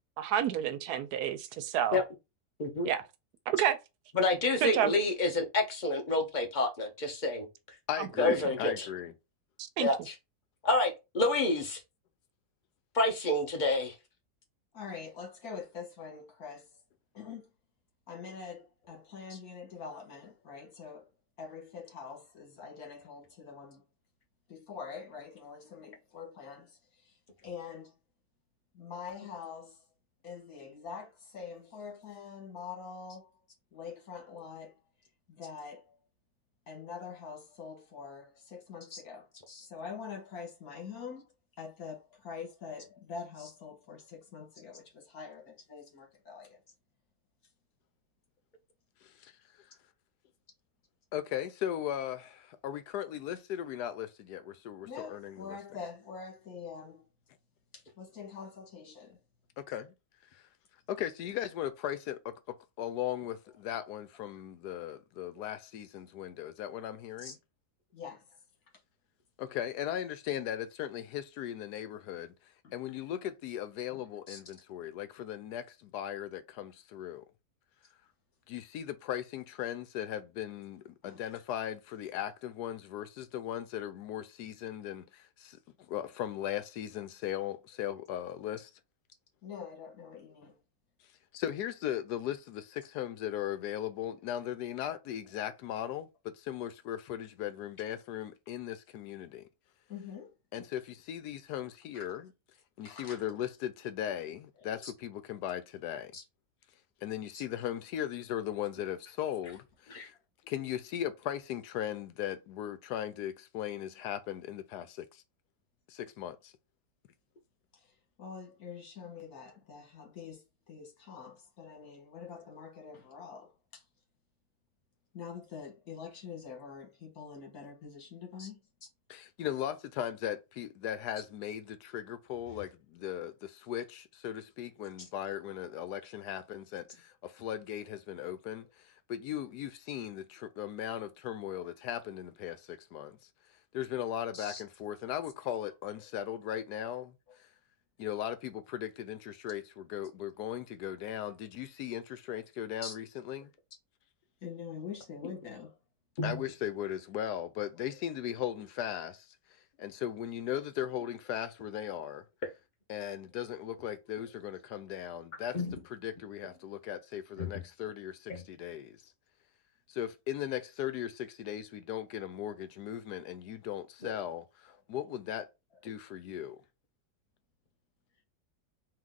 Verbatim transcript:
one hundred ten days to sell. Yep. Mm-hmm. Yeah. Okay. But I do Good think job. Lee is an excellent role play partner. Just saying. I agree. Very, very good. I agree. Thank yeah. you. All right, Louise. Pricing today. All right, let's go with this one, Chris. I'm in a, a planned unit development, right? So every fifth house is identical to the one before it, right? There are only so many floor plans. And my house is the exact same floor plan, model, lakefront lot that another house sold for six months ago. So I want to price my home at the price that that house sold for six months ago, which was higher than today's market value. Okay, so uh, are we currently listed or are we not listed yet? We're still we're no, still earning the we're listing. At the, we're at the um, listing consultation. Okay. Okay, so you guys want to price it a, a, along with that one from the the last season's window. Is that what I'm hearing? Yes. Okay, and I understand that. It's certainly history in the neighborhood. And when you look at the available inventory, like for the next buyer that comes through, do you see the pricing trends that have been identified for the active ones versus the ones that are more seasoned and uh, from last season's sale sale uh, list? No, I don't know what you mean. So here's the, the list of the six homes that are available. Now, they're the, not the exact model, but similar square footage, bedroom, bathroom in this community. Mm-hmm. And so if you see these homes here, and you see where they're listed today, that's what people can buy today. And then you see the homes here, these are the ones that have sold. Can you see a pricing trend that we're trying to explain has happened in the past six six months? Well, you're just showing me that, that how these these comps, but I mean, what about the market overall? Now that the election is over, aren't people in a better position to buy? You know, lots of times that pe- that has made the trigger pull, like the the switch, so to speak, when buyer when an election happens, that a floodgate has been open. But you you've seen the tr- amount of turmoil that's happened in the past six months. There's been a lot of back and forth, and I would call it unsettled right now. You know, a lot of people predicted interest rates were go were going to go down. Did you see interest rates go down recently? No, I wish they would, though. I wish they would as well, but they seem to be holding fast. And so when you know that they're holding fast where they are, and it doesn't look like those are going to come down, that's the predictor we have to look at, say, for the next thirty or sixty days. So if in the next thirty or sixty days we don't get a mortgage movement and you don't sell, what would that do for you?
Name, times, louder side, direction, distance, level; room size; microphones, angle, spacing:
voice 1, 0.2-2.0 2.8-3.0 3.5-3.8 4.6-4.9 8.0-8.3 9.6-9.9, right 10 dB, 80° right, 1.1 m, -30 dB
voice 2, 2.6-2.9 4.1-7.5 8.2-8.9 9.8-10.1 10.6-11.8 12.9-13.9 74.3-74.4 109.9-110.1 144.5-144.6 152.8-152.9 156.2-156.4 165.5-165.8 167.4-167.5 168.3-168.4 174.0-174.1, left 2 dB, 35° left, 1.0 m, -29 dB
voice 3, 7.9-9.1 49.0-49.3 49.6-49.7 51.1-55.6 59.6-59.9 60.3-60.4 60.9-67.4 69.4-72.3 72.7-77.2 78.5-85.6 85.9-88.7 91.3-99.4 100.5-102.3 102.8-106.1 107.0-110.1 110.5-115.2 115.9-116.5 129.1-143.2 143.7-147.1 148.0-153.5 156.2-159.3 159.8-162.2 162.9-165.6 165.9-169.0 169.9-175.5 175.8-176.6, left 11 dB, 85° left, 1.2 m, -38 dB
voice 4, 14.7-16.7 17.1-17.5 18.1-21.1 21.4-23.8 24.5-27.2 27.4-27.9 28.7-29.8 30.2-33.3 33.7-34.8 35.3-35.9 36.7-39.3 39.7-41.3 41.6-46.6 54.8-57.0 57.7-59.2 67.9-68.2 72.6-72.7 73.9-74.0 81.0-81.2 89.4-90.6 99.9-100.3 101.9-102.1 102.8-103.2 110.4-110.5 117.7-117.9 118.2-123.8 125.1-128.6 150.8-150.9 154.4-155.7 164.5-164.6, left 6 dB, 65° left, 1.9 m, -45 dB
3.8 x 2.7 x 3.7 m
omnidirectional pair, 1.7 m